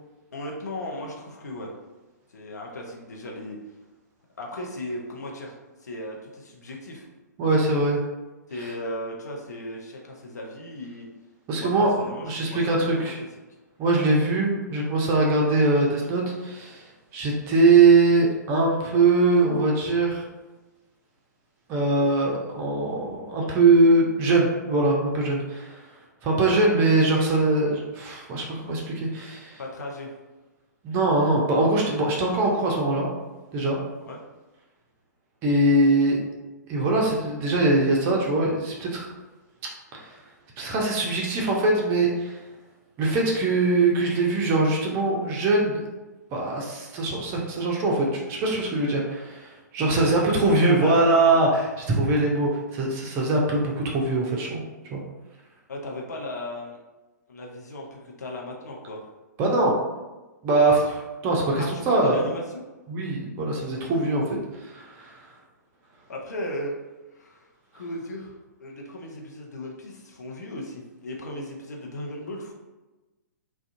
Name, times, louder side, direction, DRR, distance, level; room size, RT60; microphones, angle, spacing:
voice 1, 0.3-1.7 2.3-3.6 4.4-5.5 5.8-7.0 8.5-11.1 11.5-13.1 26.4-26.6 29.6-30.1 34.0-34.2 50.6-51.1 55.7-56.8 57.3-59.1 61.6-62.6 66.1-66.7 67.1-67.5 67.7-68.3 68.6-72.5, left 1 dB, 60° left, -1 dB, 0.6 m, -36 dB
voice 2, 7.4-8.0 11.5-11.9 12.2-13.2 13.8-16.8 17.1-20.2 21.7-25.8 26.2-29.6 30.8-33.1 33.5-33.8 35.4-36.2 36.7-39.1 40.0-40.1 40.6-42.4 43.0-45.8 46.3-54.6 54.9-55.0 59.4-59.7 60.4-62.2 62.9-64.3 64.6-65.1, right 2 dB, 25° right, -1 dB, 0.5 m, -22 dB
2.4 x 2.2 x 2.5 m, 1.1 s
figure-of-eight pair, 120°, 10 cm